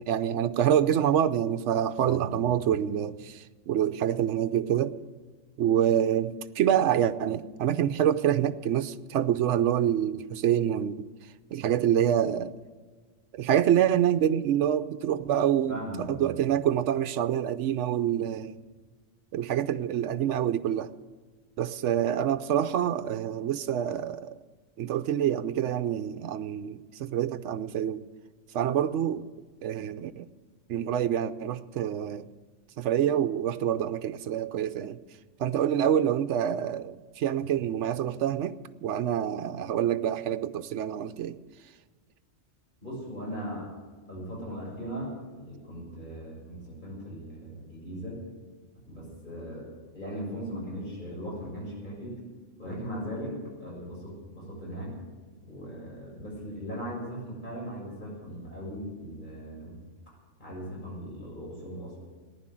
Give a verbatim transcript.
يعني يعني القاهرة والجيزة مع بعض يعني، فحوار الأهرامات وال... والحاجات اللي هناك دي وكده. وفي بقى يعني أماكن حلوة كتير هناك الناس بتحب تزورها، اللي هو الحسين والحاجات اللي هي الحاجات اللي هي هناك دي، اللي هو بتروح بقى فاهمك وتقضي وقت اه. هناك، والمطاعم الشعبية القديمة والحاجات القديمة أوي دي كلها. بس آه، أنا بصراحة آه، لسه، أنت قلت لي قبل كده يعني عن سفريتك عن الفيوم، فأنا برضو آه، من قريب يعني رحت آه، سفرية، ورحت برضو أماكن أثرية كويسة يعني. فأنت قول لي الأول لو أنت في أماكن مميزة رحتها هناك، وأنا هقول لك بقى، أحكي لك بالتفصيل أنا عملت إيه. بص، هو انا الفتره الاخيره كنت كنت سافرت ال- الجيزه. بس يعني الفرصه ما كانتش الوقت ما كانش كافي، ولكن مع ذلك اتبسطت اتبسطت هناك. وبس اللي انا عايز اسافره فعلا، عايز اسافر قوي ال- عايز اسافر الاقصر واسوان.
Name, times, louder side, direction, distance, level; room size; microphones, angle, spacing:
voice 1, 0.1-4.9 5.6-11.0 11.5-12.5 13.3-15.8 16.1-18.6 19.3-20.9 21.6-24.4 24.8-28.0 28.5-29.3 29.6-30.3 30.7-32.3 32.8-35.0 35.4-41.4, right 10 dB, 70° right, 0.9 m, -26 dB
voice 2, 2.0-2.5 15.7-16.3 42.8-43.7 44.1-48.2 48.8-52.2 52.6-54.9 55.4-59.7 60.1-60.2 60.4-62.0, equal, 35° left, 6.7 m, -38 dB
15.0 x 10.5 x 7.6 m
omnidirectional pair, 1.3 m